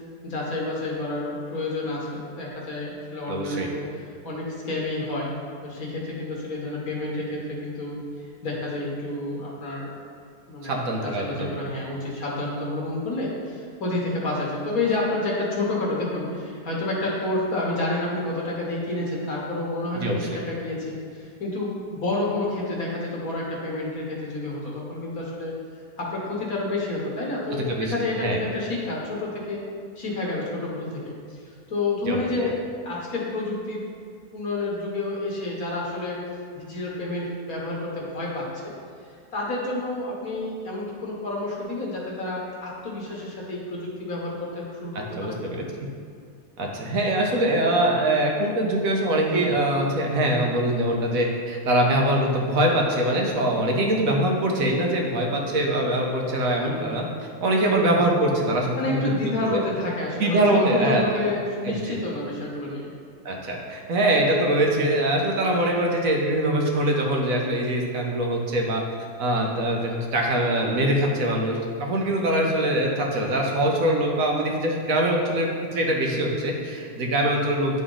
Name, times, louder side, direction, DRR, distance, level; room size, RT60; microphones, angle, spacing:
voice 1, 0.2-5.3 5.6-8.0 8.4-9.9 10.5-10.7 11.0-25.5 26.0-29.6 30.0-31.2 31.7-32.6 32.8-33.8 34.3-36.2 36.5-38.6 39.3-44.9 45.2-45.4 58.7-62.9, left 2 dB, 60° left, -4 dB, 1.5 m, -29 dB
voice 2, 3.3-3.7 10.6-11.5 19.9-20.4 27.5-28.4 32.1-32.5 45.2-45.6 46.6-57.0 57.4-59.1 59.4-59.6 60.2-61.0 61.6-62.0 63.2-68.8 69.2-77.8, right 1 dB, 60° right, 0 dB, 1.1 m, -23 dB
9.7 x 4.0 x 3.7 m, 2.1 s
omnidirectional pair, 1.8 m